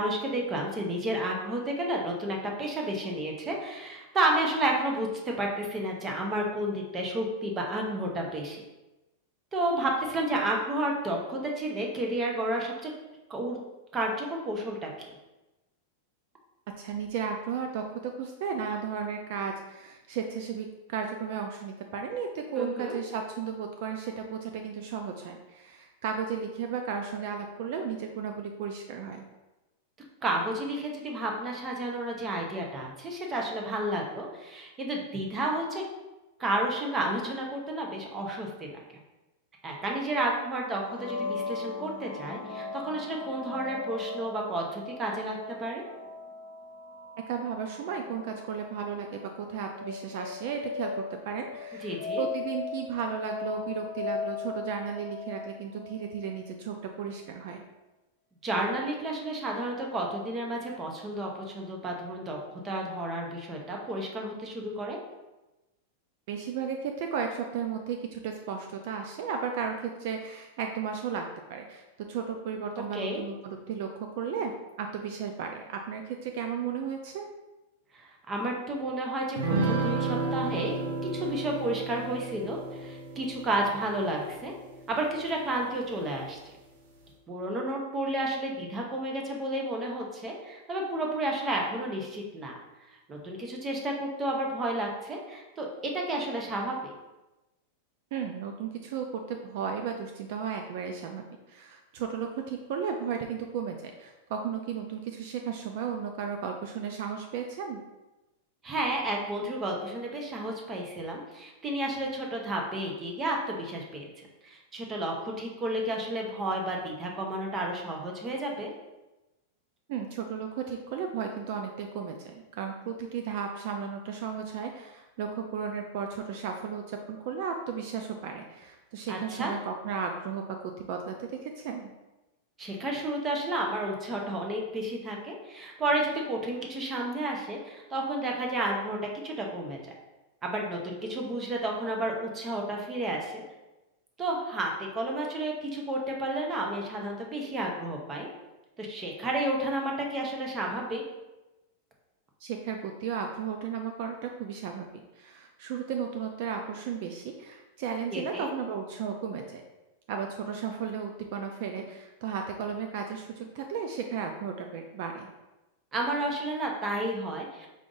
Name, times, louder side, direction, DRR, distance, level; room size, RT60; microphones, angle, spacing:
voice 1, 0.0-8.6 9.5-12.9 13.3-13.6 13.9-14.9 22.5-23.0 30.2-35.8 36.4-38.7 39.6-45.8 51.8-52.2 58.4-62.4 62.6-65.0 72.8-73.2 78.0-84.5 84.9-86.4 87.3-92.6 93.1-95.7 95.9-96.9 108.6-118.7 129.1-129.5 132.6-139.0 139.2-139.8 140.4-143.4 144.2-148.3 148.8-151.0 158.1-158.5 165.9-167.7, right 1 dB, 15° right, 0 dB, 0.7 m, -31 dB
voice 2, 16.8-29.2 47.3-57.6 66.3-71.2 71.5-74.5 74.8-77.3 98.1-107.8 119.9-131.9 152.4-154.9 155.2-159.6 160.1-165.3, right 7 dB, 50° right, 4 dB, 0.4 m, -34 dB
sound 1, 40.8-56.4, left 4 dB, 30° left, 1.1 m, -38 dB
sound 2, 79.4-85.0, right 3 dB, 70° right, 0.8 m, -32 dB
4.8 x 2.5 x 3.8 m, 1.0 s
supercardioid pair, 165°, 0 cm